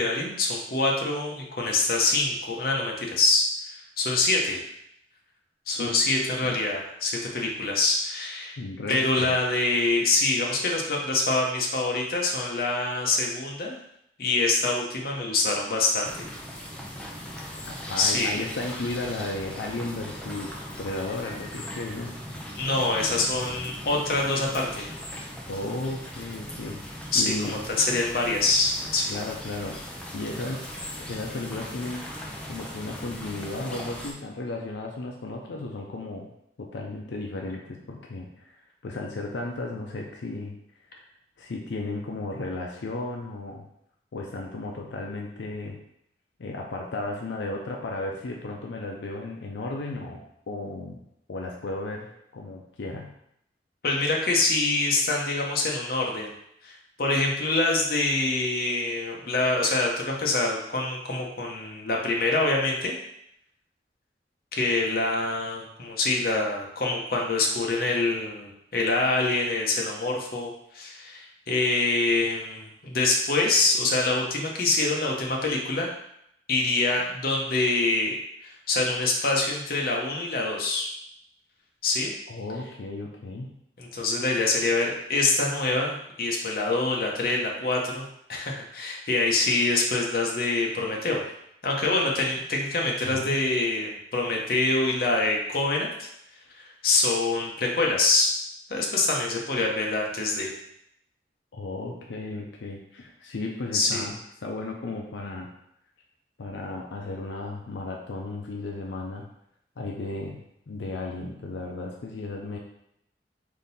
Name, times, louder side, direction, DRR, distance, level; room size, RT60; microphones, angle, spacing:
voice 1, 0.0-3.4 4.0-4.6 5.7-8.6 8.9-13.8 14.2-16.3 18.0-18.4 22.6-24.9 27.1-29.1 53.8-56.3 56.6-63.0 64.5-75.9 76.5-78.1 78.4-80.9 81.8-82.1 83.8-88.0 88.3-91.2 91.6-96.1 96.6-98.3 98.7-100.5 103.7-104.0, left 2 dB, 55° left, -1 dB, 0.8 m, -25 dB
voice 2, 8.6-9.3 17.9-22.1 25.5-27.6 29.1-29.8 30.1-30.7 31.0-32.1 32.5-36.3 36.6-38.5 38.8-40.6 41.4-43.7 44.1-45.8 46.4-51.0 51.3-53.1 82.3-83.5 93.0-93.4 101.5-104.2 104.4-105.5 106.4-109.3 109.8-110.4 110.7-112.6, left 2 dB, 90° left, 0 dB, 0.5 m, -34 dB
sound 1, 16.0-34.1, equal, 5° left, 0.5 m, -39 dB
3.7 x 2.7 x 4.0 m, 0.75 s
head